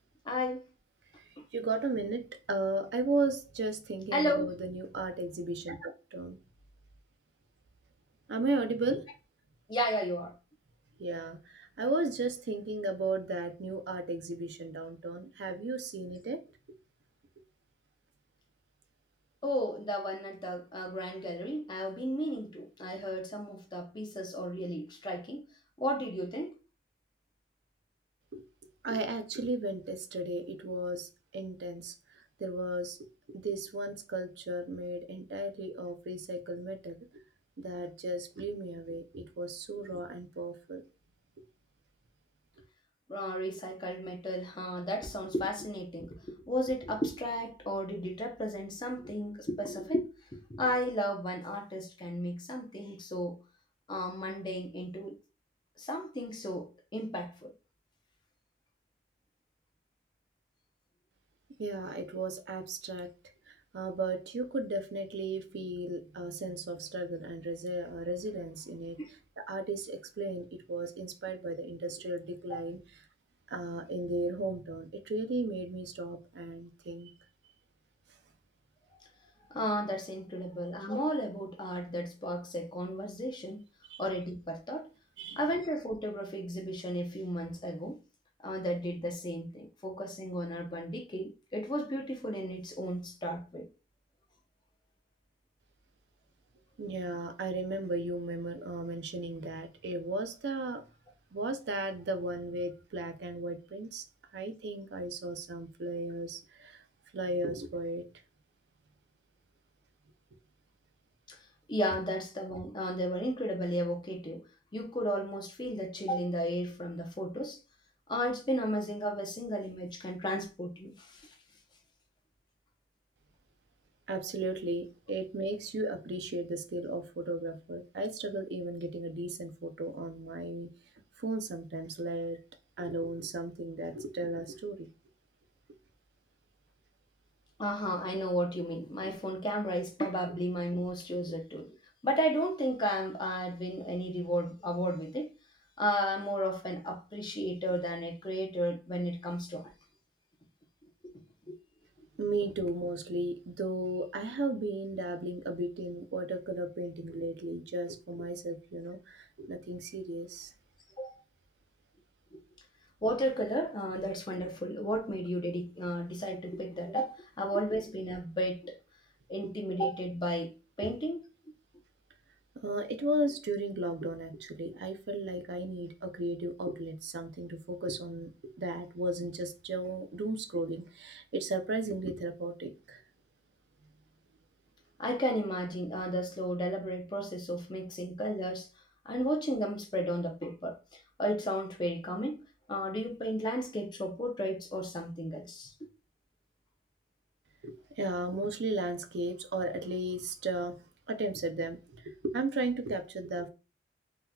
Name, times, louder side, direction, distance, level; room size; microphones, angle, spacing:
voice 1, 0.3-0.6 4.1-4.5 9.7-10.3 19.4-25.4 25.8-26.5 43.1-50.1 50.3-53.4 53.9-55.2 55.8-57.5 69.0-69.1 72.5-72.6 79.5-83.6 84.0-84.9 85.4-88.0 88.4-93.7 111.3-111.4 111.7-114.4 114.7-117.6 118.1-121.2 137.6-141.7 142.0-145.3 145.8-149.7 151.5-151.6 161.0-161.2 162.3-162.4 163.0-168.8 169.3-171.2 185.0-188.7 189.1-190.8 191.2-192.4 192.7-195.7, equal, 25° left, 0.6 m, -34 dB
voice 2, 1.5-6.4 8.3-9.1 11.0-16.4 28.3-28.4 28.8-31.9 32.4-33.0 33.3-37.0 37.6-40.8 61.6-63.1 63.7-72.8 73.5-77.1 83.9-84.0 85.2-85.4 96.8-100.8 101.3-104.0 104.3-106.8 107.1-108.0 124.1-130.7 131.2-132.4 132.8-134.9 152.2-160.5 170.8-170.9 172.6-178.3 178.6-183.0 197.6-200.8 201.1-203.5, right 2 dB, 75° right, 0.5 m, -35 dB
3.7 x 2.8 x 2.2 m
head